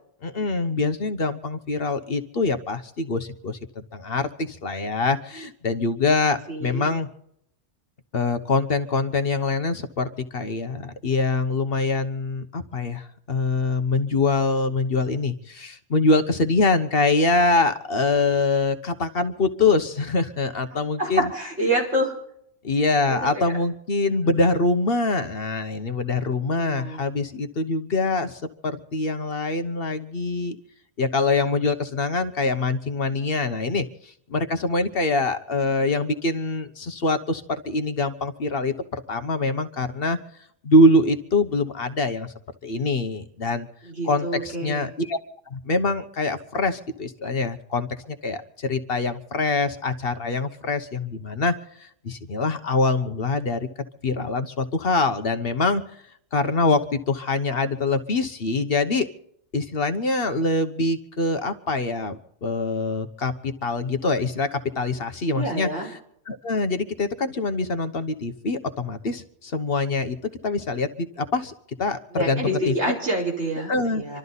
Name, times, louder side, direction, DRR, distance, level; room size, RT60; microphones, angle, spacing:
voice 1, 0.2-3.6 3.9-7.1 8.1-21.2 22.6-30.6 31.0-40.2 40.6-42.3 42.6-43.7 44.0-45.2 45.5-51.5 51.8-53.7 54.0-55.8 56.3-59.1 59.5-66.0 66.3-70.1 70.4-71.5 71.8-72.9 73.7-74.2, left 3 dB, 55° left, 8 dB, 1.2 m, -24 dB
voice 2, 6.5-6.9 21.0-22.1 23.1-23.6 24.2-24.3 26.6-27.0 43.8-44.9 65.3-65.9 72.1-74.2, right 1 dB, 65° right, -2 dB, 4.9 m, -27 dB
26.5 x 12.5 x 4.0 m, 0.70 s
omnidirectional pair, 1.2 m